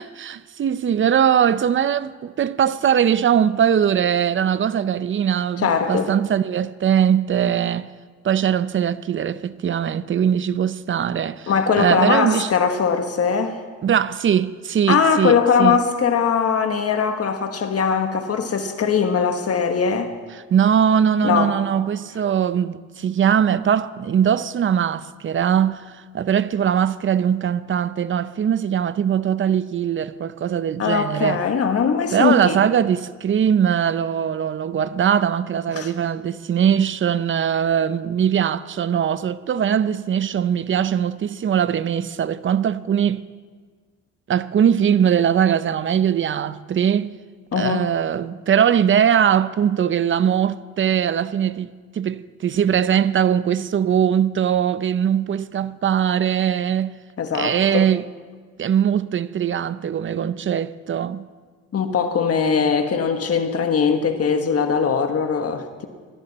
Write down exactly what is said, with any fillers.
Sì, sì, però insomma era per passare diciamo un paio d'ore era una cosa carina, Certo, abbastanza divertente. Poi c'era un serial killer effettivamente, quindi ci può stare. ma è quello con Eh, la però invece, maschera forse? bra- sì, sì, Ah, quello sì, con la sì. maschera nera, con la faccia bianca, forse Scream la serie? No, no, no, no, no, no, No. questo mh, si chiama, par- indossa una maschera, eh, però è tipo la maschera di un cantante, no, il film si chiama tipo Totally Killer, qualcosa del Ah, ok, genere. no, non l'ho mai Però la sentito. saga di Scream eh, l'ho l'ho- l'ho guardata, ma anche la saga di Final Destination, eh, mi piacciono, soprattutto Final Destination mi piace moltissimo la premessa, per quanto alcuni alcuni film della saga siano meglio di altri, Mhm. eh, però l'idea appunto che la morte alla fine ti, ti- ti si presenta con questo conto che non puoi scappare, Esatto. è, è molto intrigante come concetto. Un po' come che non c'entra niente, che esula dall'horror, tipo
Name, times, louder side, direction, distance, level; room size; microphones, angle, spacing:
voice 1, 0.0-7.9 8.2-12.5 13.8-15.8 20.5-31.4 32.1-43.3 44.3-47.1 47.6-57.0 57.3-58.1 58.6-61.3, right 8 dB, 40° right, 0.6 m, -21 dB
voice 2, 5.6-6.1 11.5-13.6 14.9-20.1 21.2-21.5 30.8-32.6 35.7-35.9 47.5-47.9 57.2-57.9 61.7-65.9, left 6 dB, 50° left, 1.5 m, -20 dB
20.5 x 12.0 x 4.2 m
cardioid pair, 90°, 30 cm